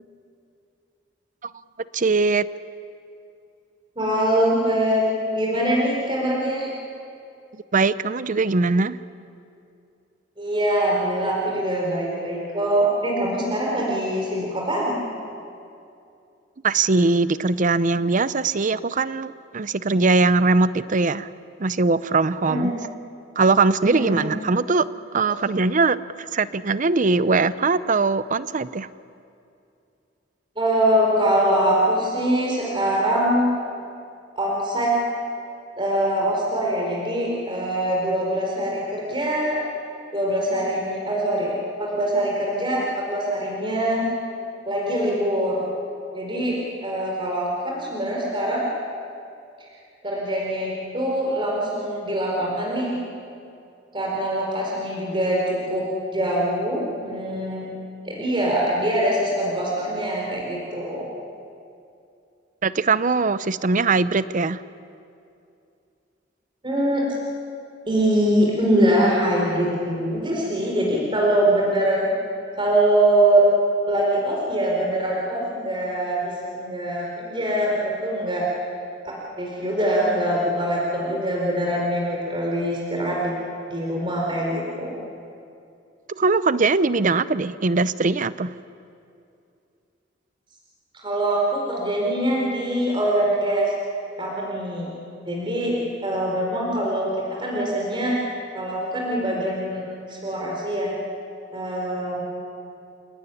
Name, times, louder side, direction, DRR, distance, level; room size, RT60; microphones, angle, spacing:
voice 1, 1.9-2.5 7.5-9.0 16.6-21.3 21.6-22.7 23.4-24.9 25.1-28.9 62.6-64.6 86.1-88.5, right 3 dB, 45° right, 15 dB, 0.6 m, -21 dB
voice 2, 4.0-5.0 5.3-6.7 10.4-15.0 22.4-22.7 23.8-24.3 30.6-33.5 34.4-35.0 35.8-39.6 40.1-41.5 41.8-44.0 44.7-45.7 46.1-48.7 50.0-52.9 53.9-55.8 56.1-57.7 58.0-61.1 66.6-67.1 67.9-72.1 72.6-73.4 73.9-78.5 79.0-83.3 83.7-84.9 90.9-93.7 94.2-94.9 95.3-98.2 98.5-99.8 100.1-100.9 101.5-102.2, right 1 dB, 30° right, -3 dB, 4.4 m, -23 dB
29.0 x 18.0 x 9.8 m, 2.6 s
head